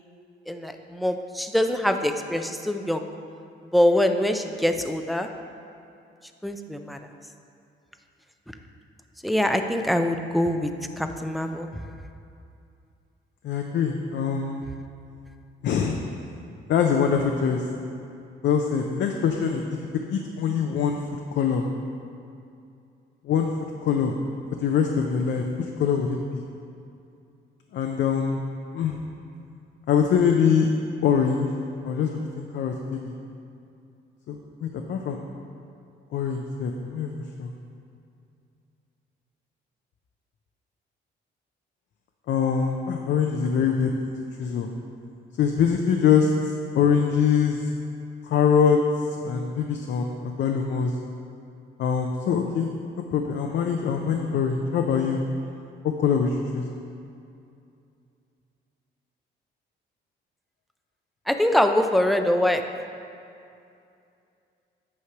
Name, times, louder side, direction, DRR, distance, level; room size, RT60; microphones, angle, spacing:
voice 1, 0.5-3.1 3.7-5.3 6.4-7.0 9.2-10.7 11.0-11.7 61.3-62.6, left 1 dB, ahead, 6 dB, 0.4 m, -23 dB
voice 2, 13.4-14.6 15.6-16.0 16.7-17.6 18.4-19.6 20.1-21.0 21.3-21.6 23.2-23.5 23.8-24.1 24.6-25.4 25.8-26.4 27.7-28.4 28.7-29.0 29.9-30.7 31.0-31.5 31.8-33.1 34.3-34.4 34.9-35.2 36.1-37.5 42.3-44.1 44.4-44.7 45.4-47.6 48.2-48.8 49.2-50.9 51.8-52.7 53.1-55.2 56.0-56.7, left 7 dB, 65° left, 2 dB, 0.5 m, -23 dB
8.4 x 3.2 x 5.9 m, 2.5 s
cardioid pair, 90°, 20 cm